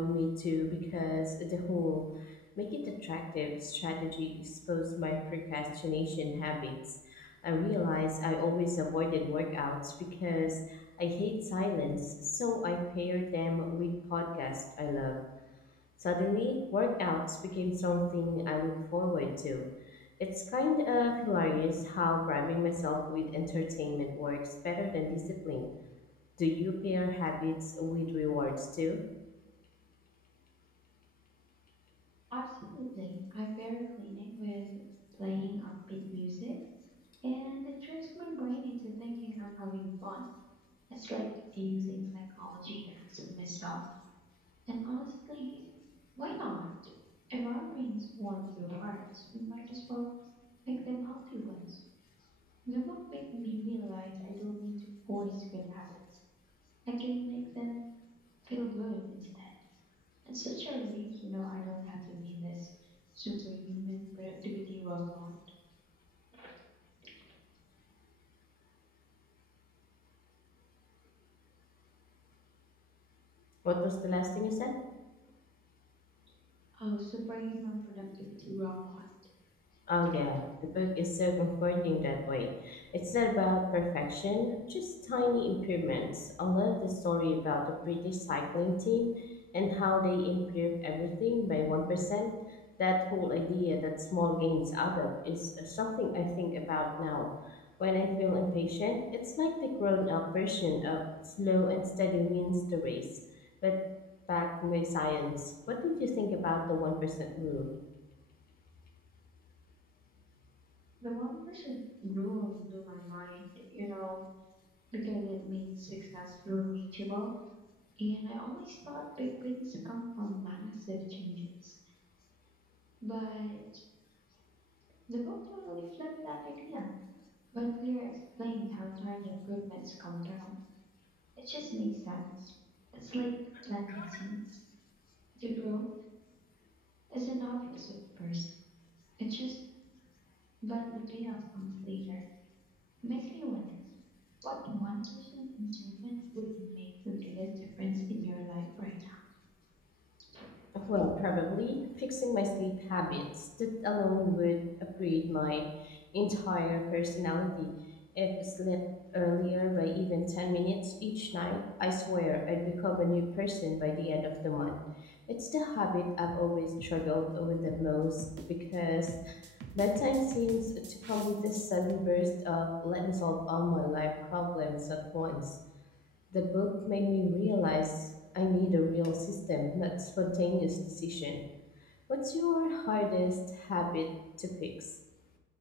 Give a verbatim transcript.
Me too, because the whole make it attractive strategy exposed my procrastination habits. I realized I always avoided workouts because I hate silence, so I paired them with podcasts I love. Suddenly, workouts became something I look forward to. It's kind of hilarious how grabbing myself with entertainment works better than discipline. Do you pair habits with rewards too? Absolutely. I pair cleaning with playing upbeat music, and it tricks my brain into thinking I'm having fun. It's like using psychology to reset myself. And honestly, why not? If our brains want rewards, we might as well make them healthy ones. The book made me realize I don't need to force good habits. I can make them feel good instead. It's such a relief to know I don't have to be this superhuman productivity robot. What was the last thing you said? Oh, superhuman productivity robot. Oh, yeah, the book is so comforting that way. It's not about perfection, just tiny improvements. I love the story about the British cycling team and how they improved everything by one percent. That whole idea that small gains add up is something I think about now. When I feel impatient, it's like the grown up version of slow and steady wins the race. But back to my science, what did you think about the one percent rule? The one percent rule blew my mind, you know, because it made success feel reachable. And I always thought big wins come from massive changes. But the book totally flipped that idea. When Clear explained how tiny improvements compound, it just makes sense. It's like planting seeds. The growth isn't obvious at first. It's just, but the payoff comes later. Makes me wonder, what one percent improvement would make the biggest difference in your life right now? Well, probably fixing my sleep habits. That alone would upgrade my entire personality. If I slept earlier by even ten minutes each night, I swear I'd become a new person by the end of the month. It's the habit I've always struggled with the most because bedtime seems to come with this sudden burst of let me solve all my life problems at once. The book made me realize I need a real system, not spontaneous decision. What's your hardest habit to fix?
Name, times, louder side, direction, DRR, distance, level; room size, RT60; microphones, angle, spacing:
voice 1, 0.0-6.7 7.1-9.9 10.2-15.2 16.0-19.6 19.9-24.4 24.6-25.7 26.4-29.0 73.6-74.7 79.9-80.4 80.7-101.0 101.3-103.0 103.6-103.7 104.3-107.7 133.9-134.0 150.7-154.6 155.0-157.7 158.1-158.8 159.1-164.8 165.0-169.4 169.7-175.4 176.3-178.1 178.3-181.4 182.1-184.0 184.4-184.7, left 3 dB, 50° left, 3 dB, 0.7 m, -32 dB
voice 2, 32.3-34.8 35.1-36.6 37.2-40.3 40.9-41.3 41.5-43.8 44.7-45.6 46.2-46.9 47.3-50.1 50.7-51.8 52.6-56.0 56.8-57.8 58.4-59.5 60.2-62.7 63.1-65.3 66.3-66.5 76.8-79.0 111.0-114.2 114.9-117.3 118.0-121.7 123.0-123.8 125.1-126.9 127.5-130.5 131.4-132.5 132.9-133.3 133.6-134.4 135.3-135.9 137.1-138.4 139.2-139.6 140.6-142.2 143.0-143.7 144.4-149.2 150.3-150.5, equal, 30° right, -4 dB, 1.2 m, -40 dB
sound 1, 165.3-165.6 166.3-166.5 166.8-167.0 167.7-167.9 168.2-168.8 169.1-171.9, right 6 dB, 65° right, 0.4 m, -47 dB
3.7 x 3.4 x 2.3 m, 1.1 s
cardioid pair, 90°, 20 cm